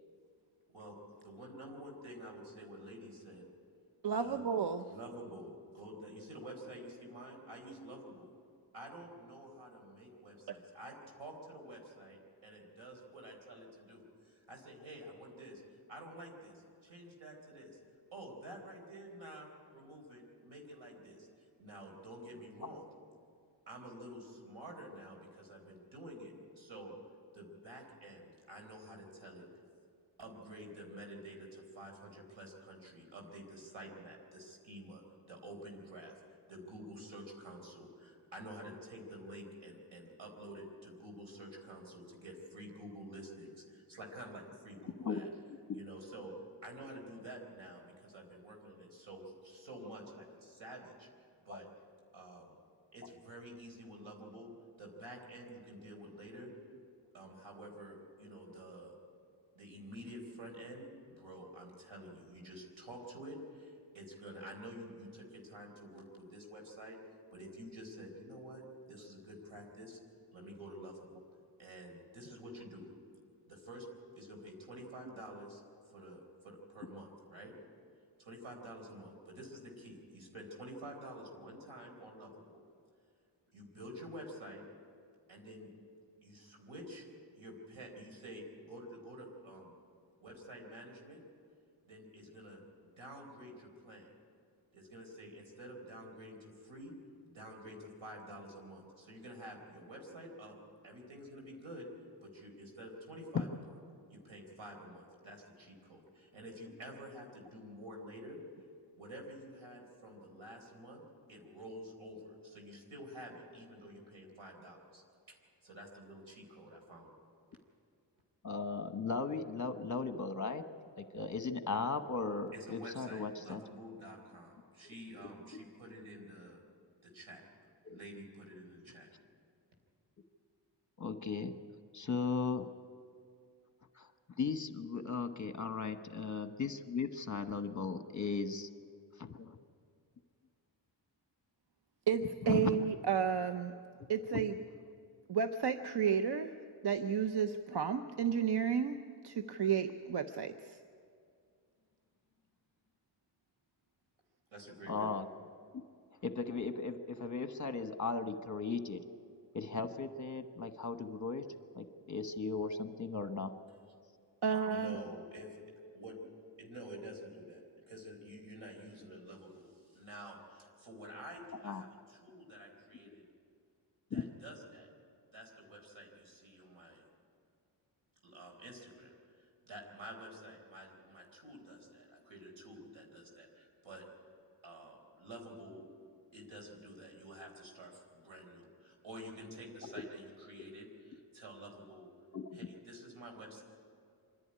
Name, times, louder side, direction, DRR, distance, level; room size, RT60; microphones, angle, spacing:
voice 1, 0.7-3.5 4.2-4.4 4.8-8.3 8.7-15.6 15.9-17.8 18.1-22.9 23.7-27.0 27.3-29.5 30.2-35.0 35.3-36.1 36.5-45.3 45.7-46.3 46.6-51.1 51.4-51.7 52.1-52.6 52.9-56.5 57.1-58.9 59.5-67.0 67.3-68.6 68.9-70.0 70.3-71.2 71.6-72.9 73.5-73.9 74.2-75.6 75.9-77.5 78.2-82.6 83.5-84.6 85.3-85.7 86.2-87.1 87.4-89.8 90.2-91.2 91.9-94.1 94.7-96.9 97.3-100.6 100.8-101.9 102.2-103.8 104.1-108.4 109.0-111.0 111.3-115.0 115.3-117.1 122.5-126.6 127.0-127.4 127.9-129.1 154.5-155.1 164.5-165.6 165.9-166.2 166.6-173.3 174.1-174.9 175.3-177.0 178.2-184.0 184.6-185.9 186.3-192.1 192.5-193.6, right 1 dB, 90° right, 1 dB, 4.2 m, -50 dB
voice 2, 4.0-4.8 142.1-143.7 144.1-144.6 145.3-146.5 146.8-149.0 149.2-150.8 164.4-165.0, right 7 dB, 60° right, 9 dB, 0.7 m, -32 dB
voice 3, 118.4-120.6 121.0-123.6 127.8-128.0 131.0-131.5 131.9-132.7 134.0-134.1 134.4-138.7 139.2-139.6 142.4-142.8 154.9-155.3 156.2-159.0 159.5-161.5 161.7-163.5 171.6-171.8 174.1-174.2 189.8-189.9 192.3-192.6, left 4 dB, 40° left, 8 dB, 1.1 m, -37 dB
26.0 x 11.0 x 9.7 m, 2.3 s
wide cardioid pair, 80°, 46 cm